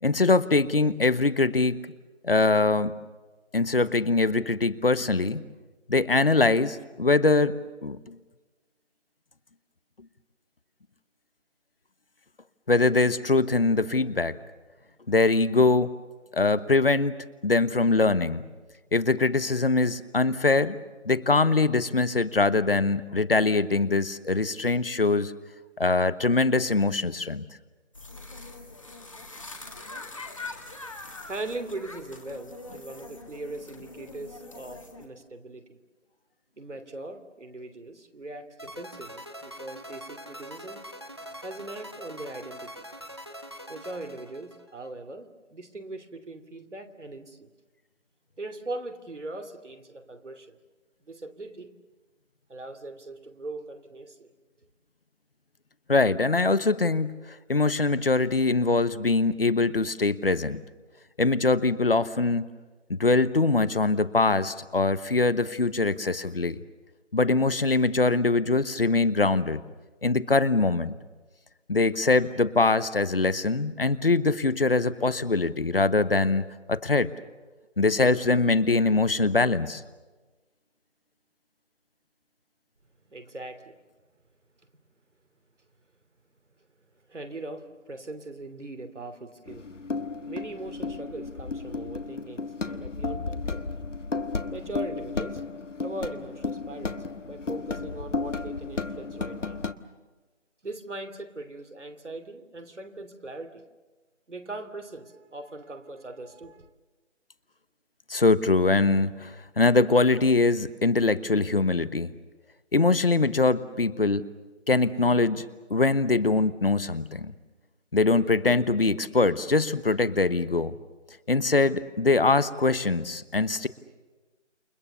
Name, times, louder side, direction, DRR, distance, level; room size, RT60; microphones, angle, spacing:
voice 1, 0.0-1.8 2.2-3.0 3.5-5.4 5.9-7.6 7.8-8.2 12.7-14.4 15.1-15.9 16.3-17.2 17.4-18.4 18.9-20.8 21.0-25.3 25.8-27.5 55.9-57.2 57.5-60.6 61.2-62.5 62.9-66.6 67.1-69.6 70.0-71.0 71.7-77.1 77.8-79.8 108.1-112.1 112.7-114.3 114.7-115.4 115.7-117.3 117.9-120.7 121.3-123.7, left 3 dB, 50° left, 15 dB, 1.1 m, -23 dB
sound 1, 27.9-35.1, left 3 dB, 25° left, 1.8 m, -43 dB
voice 2, 31.3-35.8 36.6-40.8 41.4-42.8 43.7-47.5 48.4-50.6 51.1-51.7 52.5-54.3 83.1-83.8 87.1-89.7 90.2-93.7 94.5-95.4 95.8-97.0 97.2-99.6 100.6-103.6 104.3-106.7, right 2 dB, 75° right, 9 dB, 3.1 m, -40 dB
sound 2, 38.6-44.9, equal, 20° right, 1.1 m, -43 dB
sound 3, 89.5-99.7, left 4 dB, 80° left, 1.6 m, -33 dB
29.0 x 24.5 x 7.0 m, 1.3 s
figure-of-eight pair, 180°, 36 cm